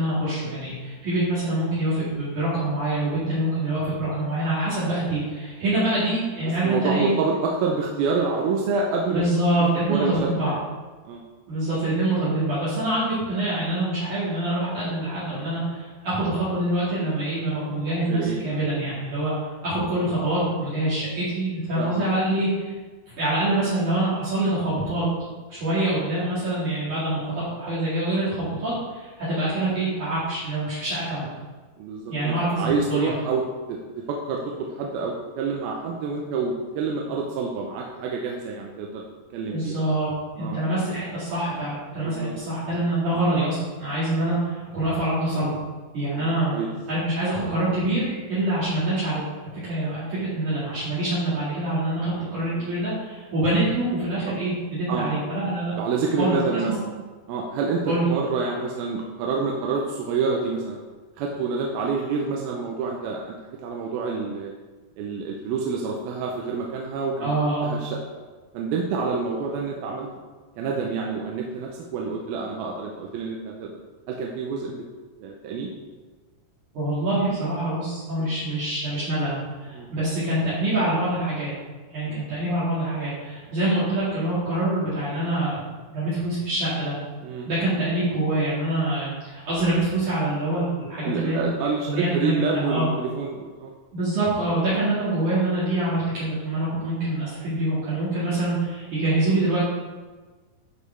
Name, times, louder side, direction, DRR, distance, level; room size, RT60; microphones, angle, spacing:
voice 1, 0.0-7.1 9.1-10.5 11.5-19.3 19.6-22.7 23.1-25.0 25.5-31.3 32.1-33.1 39.5-45.6 45.9-46.5 46.9-49.2 49.6-55.7 56.2-56.4 56.7-56.8 57.9-58.1 67.2-67.7 76.7-81.5 81.9-85.6 85.9-87.0 87.4-91.5 91.8-92.9 93.9-99.6, right 1 dB, 55° right, -11 dB, 3.4 m, -25 dB
voice 2, 6.6-9.2 9.6-10.6 11.1-11.2 18.0-18.4 20.0-20.1 21.8-22.0 31.8-33.8 34.1-39.0 39.3-39.7 40.4-40.6 42.0-42.3 46.2-46.7 52.5-52.7 54.9-55.1 55.8-56.9 57.3-60.8 61.2-63.4 63.6-64.5 65.0-67.3 67.6-68.0 68.5-70.1 70.6-73.7 74.1-74.8 75.2-75.7 78.2-78.3 79.7-79.9 82.1-82.3 87.2-87.5 91.0-93.7, right 4 dB, 85° right, 0 dB, 2.5 m, -28 dB
11.5 x 5.1 x 3.4 m, 1.3 s
omnidirectional pair, 4.4 m